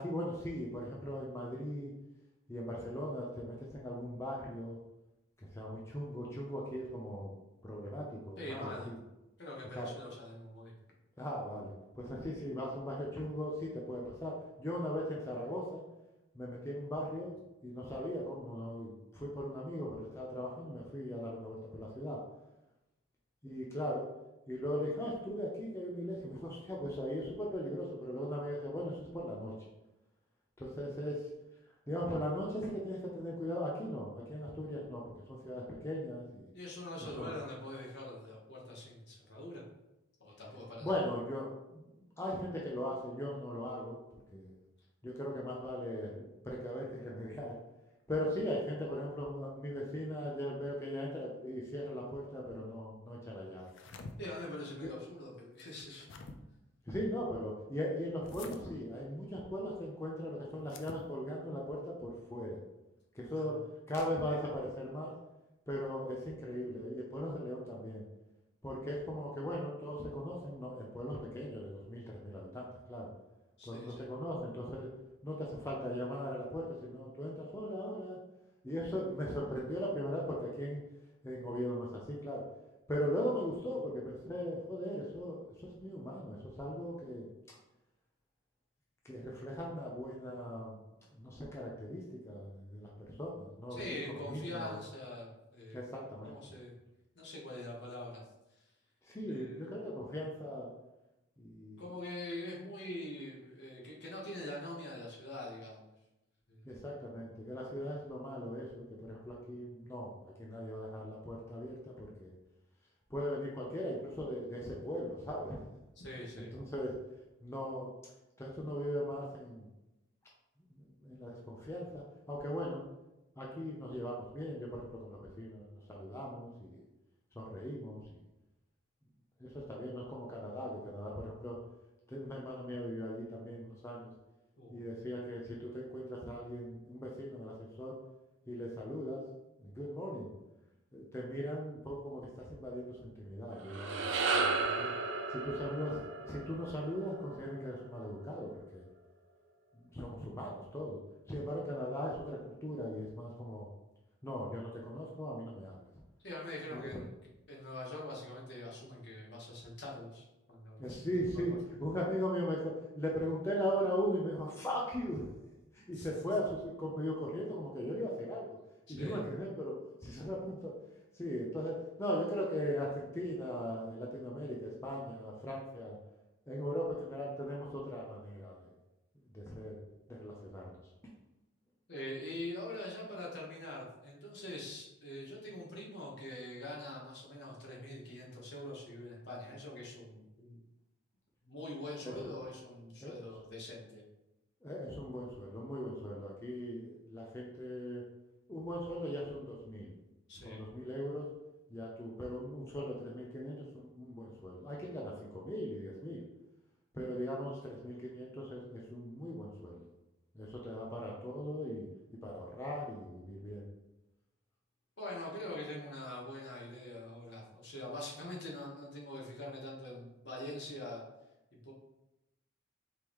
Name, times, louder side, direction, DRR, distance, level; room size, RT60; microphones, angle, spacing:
voice 1, 0.0-1.9 2.5-4.8 5.4-7.3 7.6-9.0 9.7-9.9 11.2-15.8 16.3-22.2 23.4-24.1 24.5-29.5 30.6-31.3 31.9-36.5 37.0-37.3 40.8-44.0 44.3-44.5 45.0-47.5 48.1-53.7 54.8-54.9 56.9-62.6 63.1-63.6 63.9-65.2 65.7-68.0 68.6-73.1 73.6-74.9 75.2-78.2 78.6-80.8 81.2-82.4 82.9-87.3 89.0-90.8 91.1-94.0 94.3-94.8 95.7-96.3 99.0-100.7 101.4-101.8 106.6-112.3 113.1-115.6 116.5-116.9 117.4-117.9 118.4-119.7 120.7-122.8 123.4-126.8 127.3-128.2 129.4-131.6 132.1-134.1 134.7-138.0 138.5-139.2 139.6-140.3 140.9-144.9 145.3-148.8 149.9-151.0 151.3-153.7 154.2-155.8 156.7-157.0 160.8-165.3 165.7-168.6 168.9-170.7 171.1-176.0 176.5-178.7 179.3-179.8 180.1-180.7 192.0-192.3 193.0-193.2 194.6-198.0 198.5-199.9 200.4-201.3 201.7-206.2 206.9-209.8 210.3-211.9 212.2-213.6, equal, 15° left, -3 dB, 0.6 m, -39 dB
voice 2, 8.4-8.9 9.4-10.7 36.5-39.6 40.2-40.9 54.2-56.1 63.3-63.6 73.6-74.1 93.7-96.8 97.1-98.2 99.2-99.7 101.8-105.8 106.5-106.6 116.0-116.6 134.6-134.8 156.2-157.1 157.5-161.0 161.3-161.6 165.9-166.1 168.9-169.2 181.9-190.6 191.4-194.0 200.3-200.6 215.0-221.1 221.6-221.7, left 1 dB, 60° left, -3 dB, 1.2 m, -44 dB
sound 1, 53.6-54.1 55.6-56.4 58.2-58.6 60.6-61.0, left 3 dB, 80° left, 0.4 m, -48 dB
sound 2, 143.5-148.0, right 4 dB, 75° right, 0.5 m, -35 dB
4.6 x 3.6 x 3.1 m, 0.94 s
head